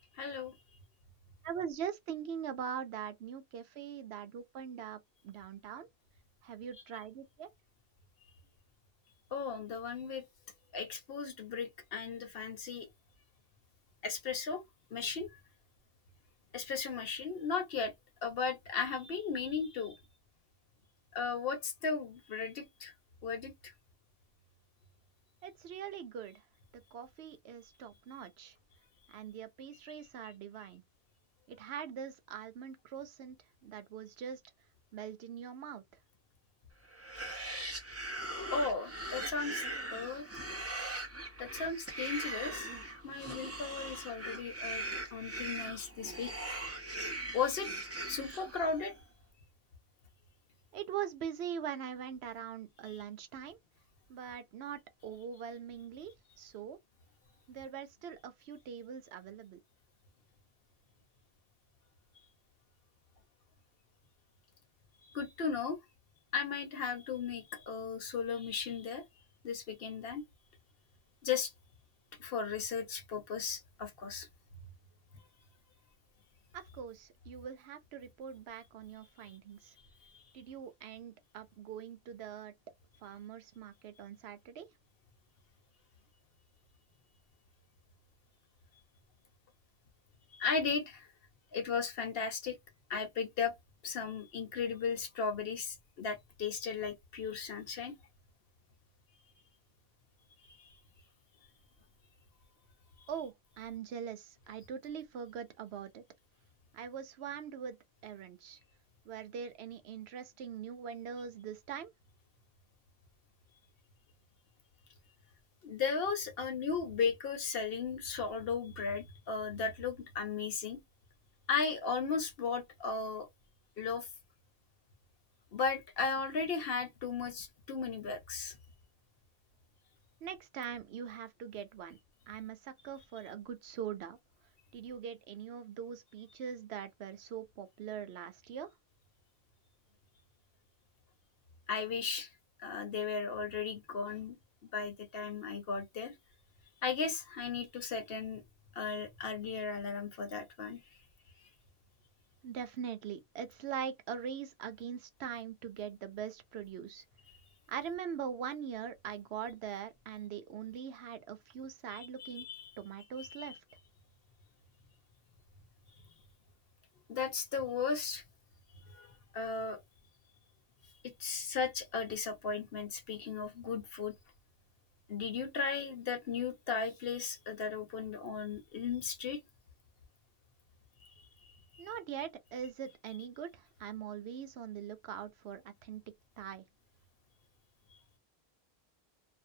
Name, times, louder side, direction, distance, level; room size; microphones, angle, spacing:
voice 1, 0.1-0.5 9.3-10.2 10.7-12.9 14.0-14.6 14.9-15.3 16.5-17.9 18.2-20.0 21.1-22.9 23.2-23.7 38.5-39.6 39.9-40.2 41.4-42.7 43.0-44.8 45.1-46.3 47.3-47.7 48.1-48.9 52.9-53.0 65.1-65.8 66.3-69.0 69.4-70.2 71.2-71.5 72.2-74.3 90.3-91.1 91.5-92.6 92.9-93.5 93.8-97.9 115.6-120.8 121.5-123.3 123.8-124.1 125.5-128.6 141.7-142.3 142.6-144.4 144.7-146.1 146.8-148.4 148.7-150.8 161.9-162.7 163.2-163.6 167.1-168.2 168.9-169.8 171.2-174.1 175.1-179.4 181.0-181.1 181.7-181.9, left 5 dB, 70° left, 1.0 m, -36 dB
voice 2, 1.4-5.9 6.4-7.5 25.4-26.4 26.9-28.6 29.1-30.8 31.5-33.4 33.6-34.4 34.9-35.8 50.7-53.6 54.1-56.8 57.5-59.6 76.5-79.8 80.3-82.5 83.0-84.7 103.1-106.0 106.7-107.8 108.0-108.6 109.0-111.9 130.2-132.0 132.3-134.2 134.7-138.7 152.4-157.0 157.7-162.5 162.8-163.6 181.8-186.0 186.4-186.6, right 8 dB, 85° right, 0.9 m, -42 dB
sound 1, 36.9-48.9, right 2 dB, 15° right, 0.6 m, -41 dB
2.6 x 2.0 x 2.6 m
omnidirectional pair, 1.0 m